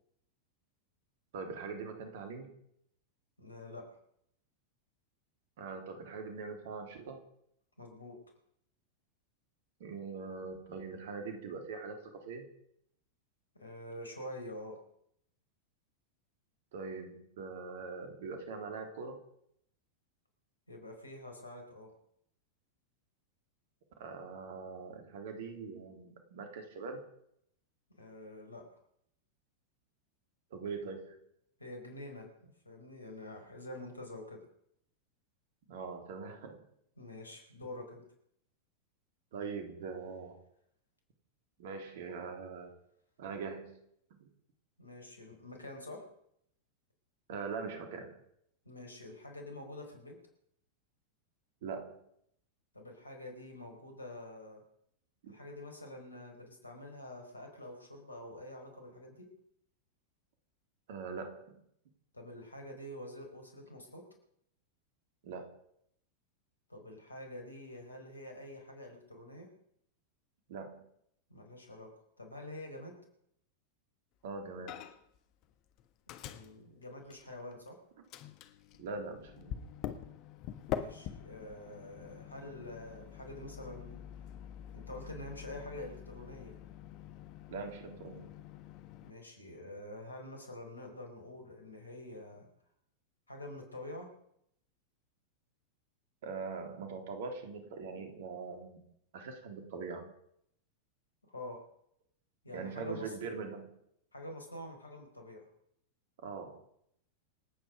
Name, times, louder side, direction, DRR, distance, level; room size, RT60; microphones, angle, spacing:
voice 1, 1.3-2.6 5.6-7.2 9.8-12.5 16.7-19.2 24.0-27.0 30.5-31.1 35.7-36.6 39.3-40.4 41.6-42.7 43.2-43.8 44.1-44.3 47.3-48.1 51.6-52.0 55.2-55.4 60.9-61.6 65.2-65.5 70.5-70.8 74.2-74.8 78.8-79.6 87.5-88.3 96.2-98.8 99.1-100.1 102.5-103.7 106.2-106.6, right 4 dB, 55° right, 5 dB, 3.3 m, -42 dB
voice 2, 3.4-3.8 7.8-8.2 13.5-14.8 20.7-21.9 27.9-28.7 31.6-34.5 37.0-38.0 44.8-46.1 48.6-50.2 52.7-54.6 55.2-59.3 62.1-64.1 66.7-69.6 71.3-73.0 76.2-77.8 80.6-84.0 84.7-86.5 89.0-92.5 93.3-94.1 101.2-101.6 102.4-103.2 104.1-105.5, left 1 dB, 80° left, 3 dB, 4.7 m, -47 dB
Microwave oven, 74.7-75.2 75.4-77.7 78.1-89.1, left 10 dB, 40° left, 1.4 m, -45 dB
27.5 x 9.3 x 5.2 m, 0.73 s
figure-of-eight pair, 90°, 0 cm